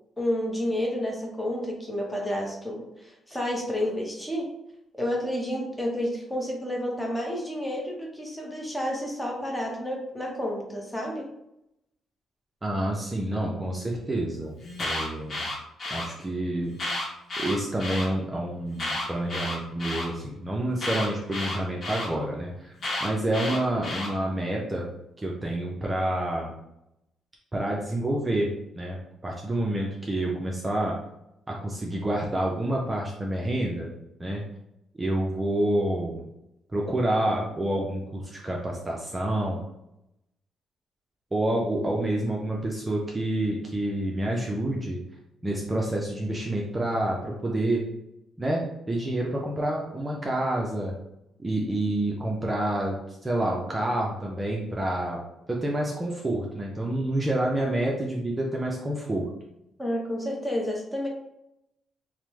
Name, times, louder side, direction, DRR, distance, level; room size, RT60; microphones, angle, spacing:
voice 1, 0.2-4.5 5.0-11.3 59.8-61.1, left 1 dB, 10° left, -1 dB, 0.8 m, -30 dB
voice 2, 12.6-15.5 15.9-16.8 17.4-22.7 23.0-24.9 25.2-26.5 27.5-30.9 31.5-33.9 34.2-34.4 35.0-36.2 36.7-39.6 41.3-45.0 45.4-47.8 48.4-48.6 48.9-50.9 51.4-55.2 55.5-59.3, right 1 dB, 20° right, -2 dB, 0.5 m, -28 dB
Alarm, 14.6-16.1 16.7-18.1 18.7-20.1 20.8-22.1 22.8-24.1, left 2 dB, 45° left, 0.9 m, -31 dB
3.1 x 2.1 x 3.0 m, 0.84 s
cardioid pair, 90°, 0 cm